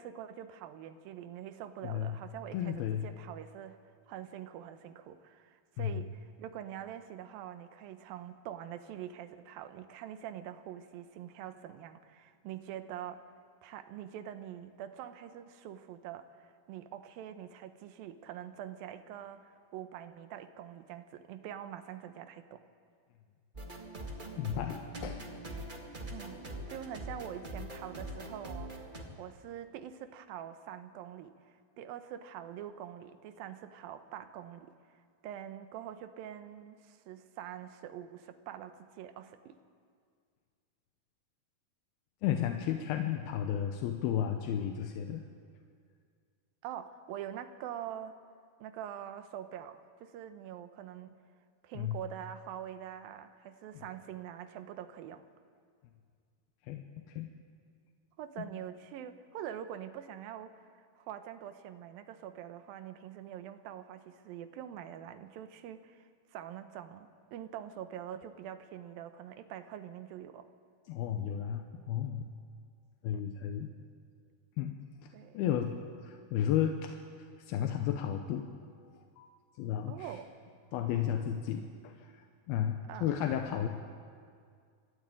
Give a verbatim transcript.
试过就跑远距离，你会受不了的。好像我一开始直接跑也是很辛苦，很辛苦。所以如果你要练习的话，你可以从短的距离开始跑，你看一下你的呼吸、心跳怎样，你觉得它，你觉得你的状态是舒服的，你 OK， 你才继续可能增加一个五百米到一公里这样子，你不要马上增加太多。明白。嗯，就很像我以前跑的时候哦，我是第一次跑三公里，第二次跑六公里，第三次跑八公里。等过后就变十三、十五、十八到直接二十一。那你想去看跑的速度啊、距离这些的？哦，我有那个那个手表，就是你有可能苹果的啊、华为的啊，还是三星的啊，全部都可以用。OK OK。或者你有去，或者如果你不想要花这样多钱买那个手表的话，你平时没有用到的话，其实也不用买了啦，你就去找那种运动手表了，就比较便宜的，可能一百块里面就有哦。哦，有啦，哦，可以可以，嗯，因为我我也是想要尝试跑步，知道吗？哦，锻炼一下自己，嗯，就是看人家跑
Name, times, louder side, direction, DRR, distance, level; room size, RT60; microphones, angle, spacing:
voice 1, 0.0-3.8 4.1-13.2 13.6-22.6 26.1-26.4 26.7-34.7 35.2-39.6 46.6-48.2 48.6-51.2 51.6-55.2 58.2-60.7 61.0-70.5 73.1-73.2 75.1-75.4 79.9-80.3 82.9-83.1, right 10 dB, 75° right, 10 dB, 2.6 m, -45 dB
voice 2, 1.8-2.2 2.5-3.1 5.8-6.0 24.4-25.2 42.2-45.2 51.8-52.0 56.7-57.3 70.9-72.3 73.0-73.7 74.6-74.7 75.0-75.1 75.3-75.8 76.0-77.0 77.4-78.5 78.8-79.3 79.6-80.1 80.7-83.7, left 10 dB, 85° left, 5 dB, 2.8 m, -33 dB
sound 1, 23.5-29.0, right 1 dB, 60° right, 0.5 m, -43 dB
25.5 x 12.5 x 8.6 m, 2.1 s
omnidirectional pair, 4.3 m